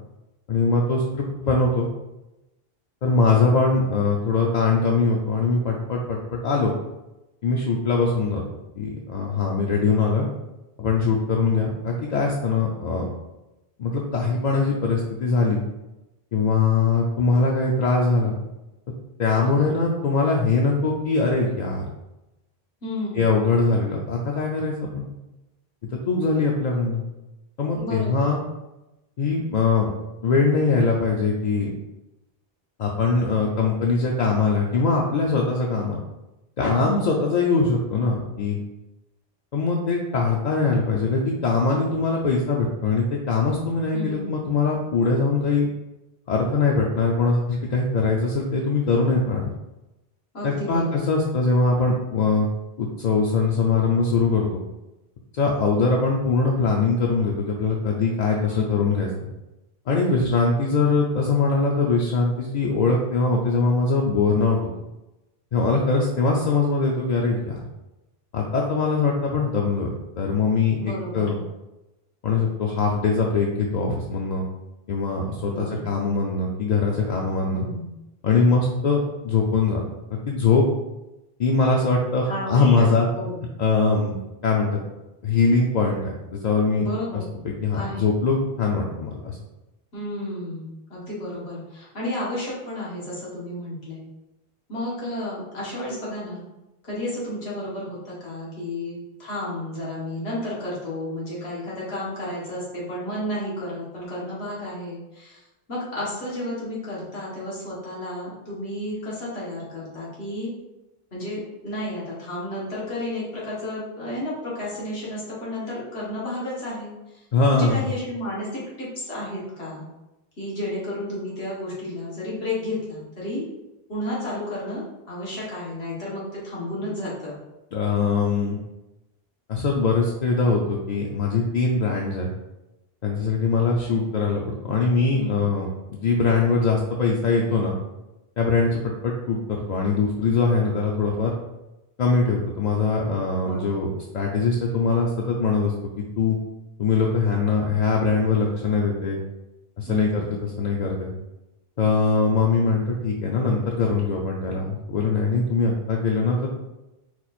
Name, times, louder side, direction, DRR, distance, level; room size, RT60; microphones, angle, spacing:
voice 1, 0.5-1.9 3.0-6.7 7.4-8.4 8.8-10.3 10.8-13.1 13.8-15.6 16.3-18.3 19.2-21.9 23.2-25.1 25.9-27.0 27.6-28.4 29.2-29.9 30.2-31.7 32.8-36.0 36.6-38.6 39.5-45.7 46.3-49.5 50.4-52.5 52.8-54.6 55.3-59.3 59.9-64.7 65.5-67.7 68.3-71.4 72.2-74.5 74.9-77.7 78.2-79.8 80.3-80.7 81.4-83.1 83.6-84.1 84.4-84.8 85.2-86.1 86.4-86.9 87.4-89.4 117.3-117.9 127.7-128.6 129.5-132.3 133.0-137.8 138.4-141.3 142.0-143.9 144.1-146.4 146.8-149.2 149.8-150.2 150.6-151.1 151.8-156.5, left 4 dB, 55° left, -2 dB, 0.5 m, -22 dB
voice 2, 19.2-19.7 22.8-23.2 27.7-28.3 36.7-37.1 43.9-44.4 50.3-51.1 58.4-58.9 70.8-71.4 75.4-75.9 77.4-77.9 82.3-82.9 83.1-83.5 86.8-87.3 87.7-88.1 89.9-94.0 94.7-96.4 96.8-105.4 105.7-110.5 111.1-117.2 117.5-119.8 120.4-123.4 123.9-127.3 135.1-135.6 143.3-143.8 149.9-150.3, left 1 dB, 90° left, -7 dB, 1.6 m, -32 dB
4.3 x 2.4 x 4.1 m, 0.98 s
omnidirectional pair, 1.0 m